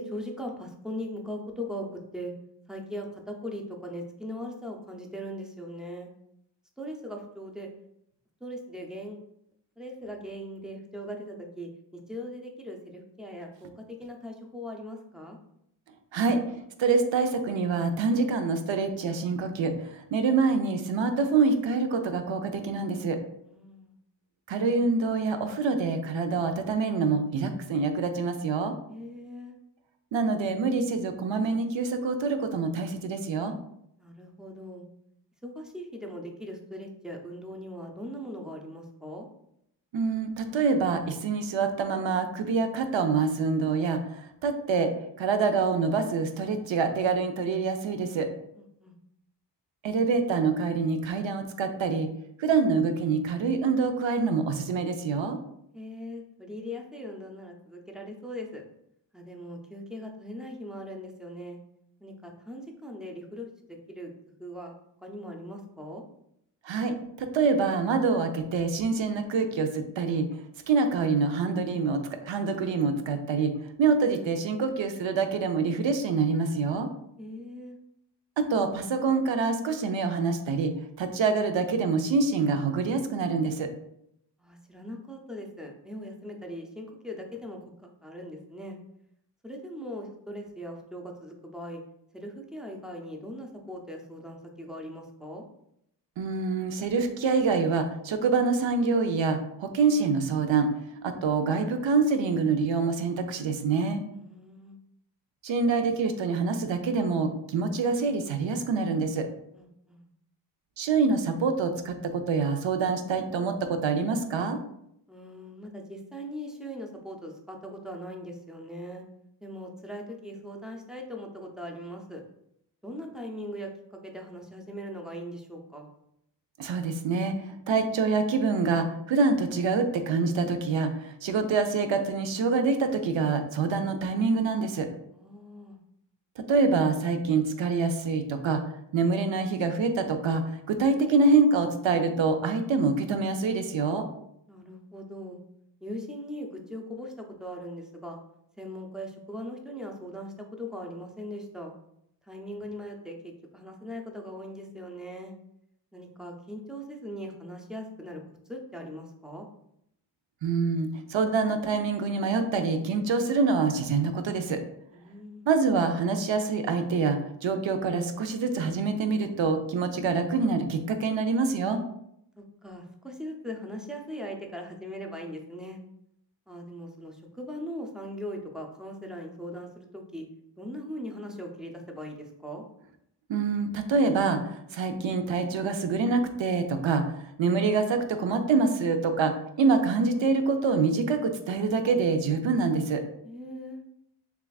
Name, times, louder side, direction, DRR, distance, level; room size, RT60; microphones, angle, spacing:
voice 1, 0.0-2.3 2.7-6.1 6.8-7.7 8.4-9.2 9.8-15.4 23.4-23.9 28.9-29.6 34.0-34.8 35.4-39.3 48.6-49.0 55.7-58.6 59.1-61.6 62.0-64.1 64.4-64.7 65.0-66.0 77.2-77.8 84.4-88.8 89.4-91.8 92.1-95.4 104.1-104.8 109.5-110.1 115.1-119.0 119.4-122.2 122.8-125.9 135.1-135.8 144.5-145.4 145.8-148.2 148.6-151.7 152.3-155.3 155.9-158.2 158.5-159.5 164.9-165.5 172.4-175.8 176.5-180.3 180.6-182.6 193.2-193.8, equal, ahead, 1 dB, 0.4 m, -40 dB
voice 2, 16.8-23.2 24.5-28.7 30.1-33.5 39.9-44.9 45.2-48.3 49.8-52.1 52.4-55.4 66.7-70.3 70.7-73.5 73.8-76.9 78.4-80.7 81.0-83.7 96.2-100.7 101.0-104.0 105.4-109.3 110.8-114.6 126.6-134.9 136.4-138.6 138.9-140.4 140.7-144.1 160.4-164.6 165.5-171.8 183.3-187.0 187.4-189.3 189.6-193.0, right 4 dB, 80° right, 7 dB, 0.6 m, -26 dB
6.6 x 2.4 x 2.3 m, 0.75 s
wide cardioid pair, 170°, 44 cm